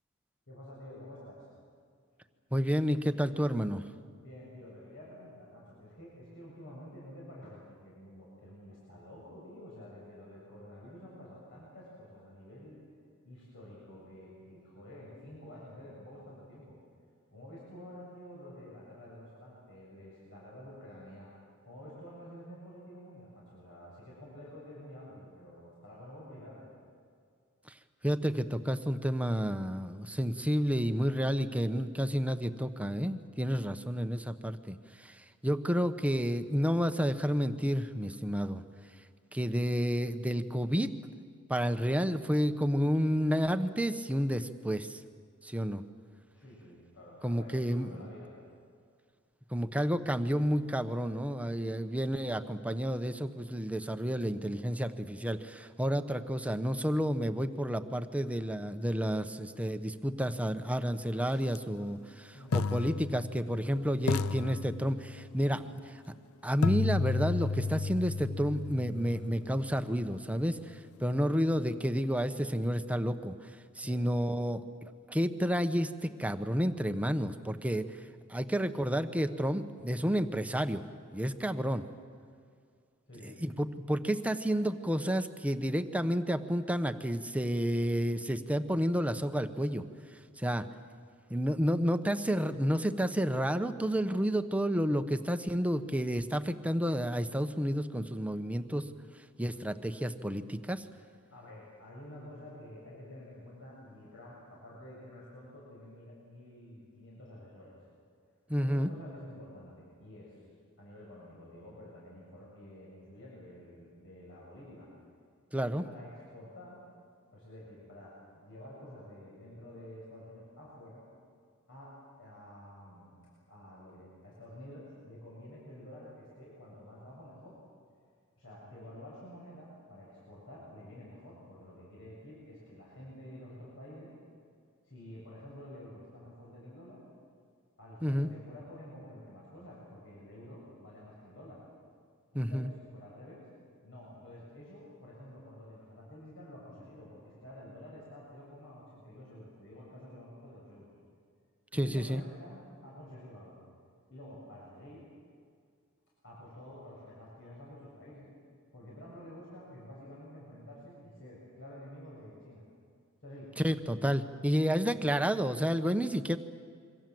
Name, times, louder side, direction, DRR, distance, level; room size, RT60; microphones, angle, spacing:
voice 1, 0.5-1.6 2.2-2.3 4.2-12.8 13.2-16.8 17.3-21.3 21.6-26.7 46.3-48.3 62.3-62.6 73.8-74.0 81.4-81.7 83.0-83.4 101.3-107.8 108.6-110.5 110.8-114.9 115.8-116.8 117.3-121.0 121.7-123.2 123.5-127.6 128.4-134.2 134.8-137.0 137.8-141.6 142.3-143.5 143.8-150.9 151.7-153.6 154.1-155.0 156.2-158.3 158.7-162.6 163.2-163.5 164.0-164.9, left 1 dB, 65° left, -5 dB, 7.3 m, -50 dB
voice 2, 2.5-3.8 28.0-38.6 39.3-40.9 41.5-45.0 45.4-45.8 47.2-48.1 49.5-66.0 66.4-73.5 73.8-77.9 78.3-80.8 81.1-81.8 83.2-89.8 90.4-90.7 91.3-98.9 99.4-100.8 108.5-108.9 115.5-115.9 138.0-138.3 142.3-142.7 151.7-152.2 163.6-166.4, equal, 5° right, 9 dB, 1.0 m, -30 dB
sound 1, 61.4-61.6 62.5-63.7 64.1-65.3 66.6-70.5, left 4 dB, 90° left, 0.6 m, -33 dB
27.0 x 24.5 x 7.8 m, 2.1 s
head